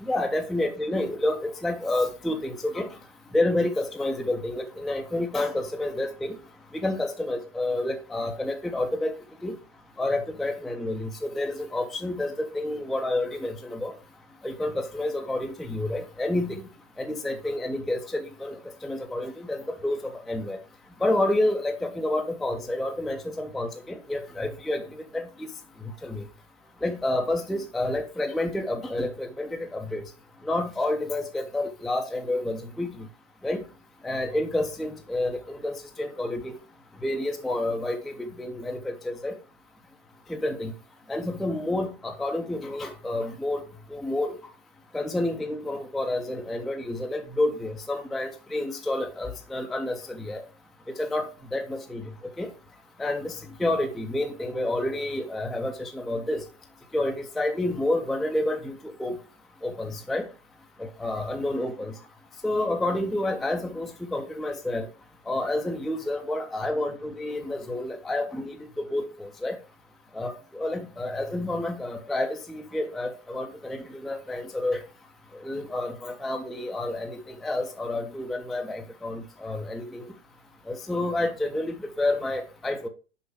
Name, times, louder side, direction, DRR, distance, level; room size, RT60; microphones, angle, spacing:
voice 1, 0.0-2.9 3.3-6.3 6.8-9.1 9.4-9.5 10.0-13.9 14.4-16.7 17.0-20.0 20.3-20.6 21.0-25.3 26.0-26.2 26.8-30.0 30.4-33.1 33.4-33.7 34.0-36.6 37.0-39.3 40.3-40.7 41.1-43.6 43.9-44.4 44.9-50.4 51.0-51.3 51.5-52.0 52.4-52.5 53.0-56.4 56.9-59.1 59.6-60.3 60.8-61.9 62.4-64.8 65.3-69.6 70.1-74.8 75.4-80.1 80.7-82.9, left 1 dB, ahead, 5 dB, 0.3 m, -29 dB
5.7 x 5.6 x 4.8 m, 0.34 s
figure-of-eight pair, 100°, 34 cm